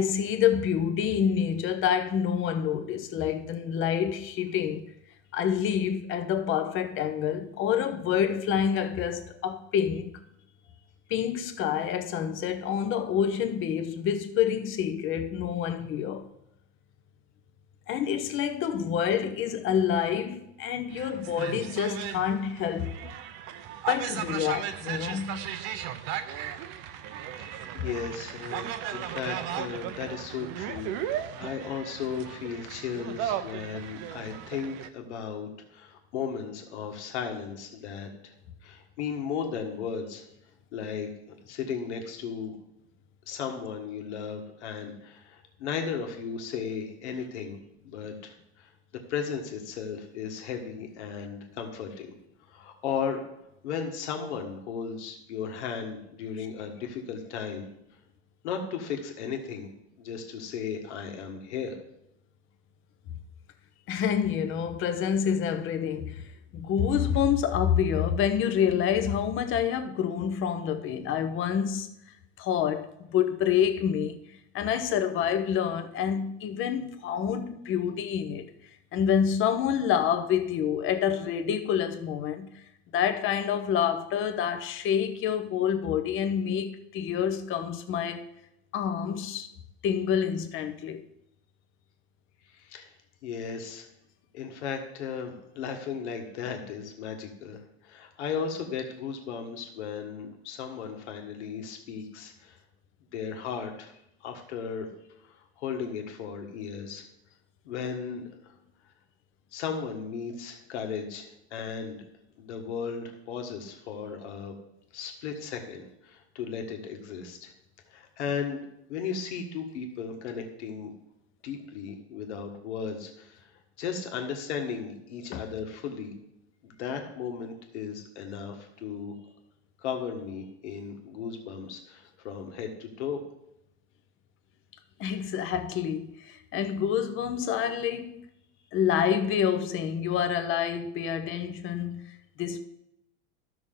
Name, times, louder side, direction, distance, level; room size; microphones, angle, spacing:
voice 1, 0.0-4.9 5.3-10.1 11.1-16.3 17.9-22.9 23.9-25.4 27.7-27.9 63.9-71.9 72.4-74.2 74.5-78.4 78.9-82.6 82.9-88.3 88.7-89.5 89.8-91.0 125.3-125.4 135.0-138.2 138.7-142.6, left 8 dB, 35° left, 0.9 m, -27 dB
sound 1, 20.9-34.9, right 10 dB, 50° right, 0.7 m, -36 dB
voice 2, 27.4-38.3 38.6-40.2 40.7-42.5 43.3-47.6 47.8-48.7 49.1-52.1 52.5-53.2 53.6-57.7 58.4-59.7 60.0-61.8 92.6-92.9 93.2-93.9 94.3-102.6 103.1-103.9 104.2-104.9 105.2-107.0 107.6-108.2 109.5-112.0 112.4-114.6 114.9-117.5 117.9-118.6 118.9-120.9 121.4-123.5 123.8-126.1 126.6-129.1 129.8-133.2, left 6 dB, 75° left, 1.6 m, -35 dB
12.5 x 6.0 x 3.9 m
hypercardioid pair, 120°, 34 cm